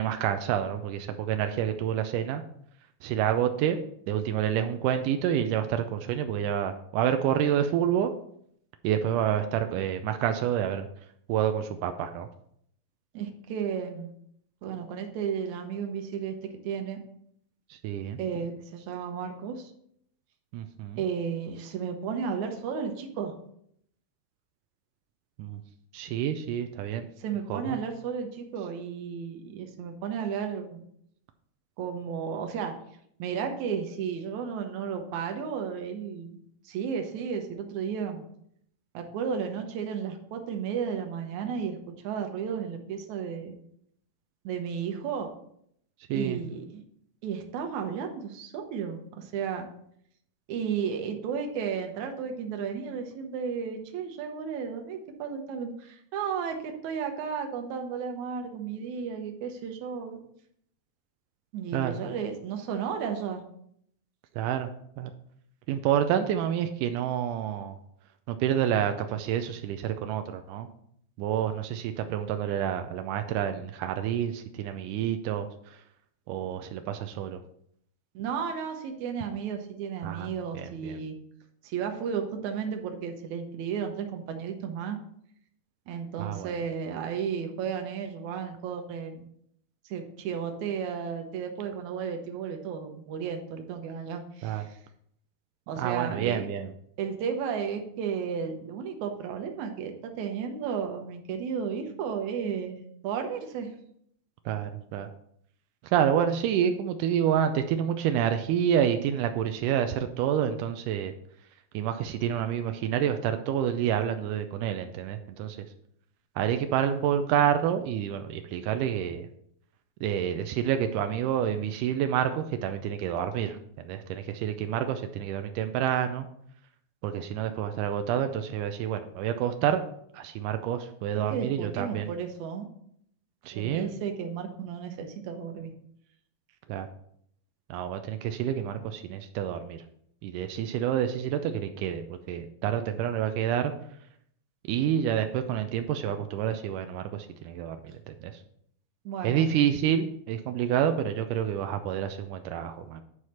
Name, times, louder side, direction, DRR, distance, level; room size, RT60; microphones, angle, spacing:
voice 1, 0.0-2.4 3.0-3.8 4.1-8.1 8.8-10.9 11.3-12.3 17.7-18.2 20.5-21.0 25.4-25.6 25.9-27.1 27.5-27.8 46.1-46.4 61.7-62.0 64.4-64.7 65.0-65.1 65.7-67.8 68.3-70.7 71.2-75.5 76.3-77.4 80.0-80.3 80.5-81.0 86.2-86.5 94.4-94.6 95.8-96.7 104.5-105.1 105.9-111.1 111.7-115.6 116.4-119.3 120.0-126.3 127.0-129.8 130.1-132.1 133.5-133.9 136.7-136.9 137.7-139.8 140.2-143.7 144.7-148.4 149.2-153.0, right 9 dB, 90° right, 7 dB, 2.1 m, -28 dB
voice 2, 13.1-14.1 14.6-17.0 18.2-19.7 21.0-23.3 27.2-30.8 31.8-32.8 33.2-36.3 36.6-38.2 38.9-41.8 42.0-43.5 44.4-45.3 46.1-46.8 47.2-49.7 50.5-60.2 61.5-63.4 78.1-81.1 81.6-85.0 85.9-89.2 89.9-94.8 95.7-96.5 97.0-103.7 131.1-132.7 133.5-135.7 149.1-149.5, right 7 dB, 70° right, 4 dB, 2.3 m, -33 dB
9.5 x 4.8 x 4.2 m, 0.69 s
omnidirectional pair, 3.6 m